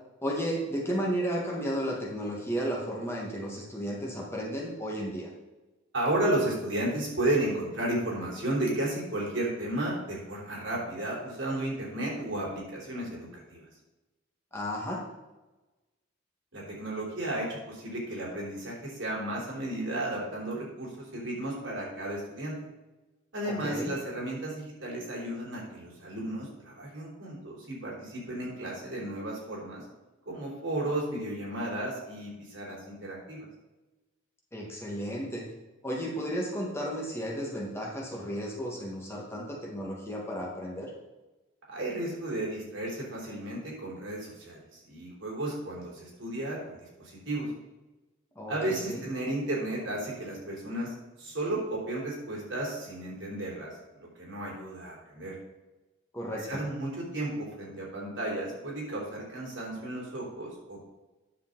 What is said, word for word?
Oye, ¿de qué manera ha cambiado la tecnología la forma en que los estudiantes aprenden hoy en día? Ahora los estudiantes pueden encontrar información de casi cualquier tema de forma rápida usando Internet o aplicaciones educativas. Ajá, La tecnología ha hecho posible que el aprendizaje sea más a medida, adaptando recursos y ritmos para cada estudiante. ok, Además, las herramientas digitales ayudan a que los alumnos trabajen juntos y participen en clase de nuevas formas, como foros, videollamadas y pizarras interactivas. excelente. Oye, ¿podrías contarme si hay desventajas o riesgos en usar tanta tecnología para aprender? Hay riesgo de distraerse fácilmente con redes sociales y juegos cuando se estudia con dispositivos. A Ok, veces sí, tener internet hace que las personas solo copien respuestas sin entenderlas, lo que no ayuda a aprender. Pasar correcto. mucho tiempo frente a pantallas puede causar cansancio en los ojos o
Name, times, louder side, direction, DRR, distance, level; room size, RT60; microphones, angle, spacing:
voice 1, 0.2-5.3 14.5-15.0 23.4-23.9 34.5-35.5 35.8-40.9 48.3-49.0 56.1-56.5, equal, 15° left, -3 dB, 1.5 m, -33 dB
voice 2, 5.9-13.7 16.5-22.6 23.3-29.9 30.3-33.5 41.7-47.5 48.5-50.9 51.2-55.4 56.3-60.8, right 1 dB, 70° right, -4 dB, 3.4 m, -33 dB
10.0 x 6.7 x 3.8 m, 1.1 s
head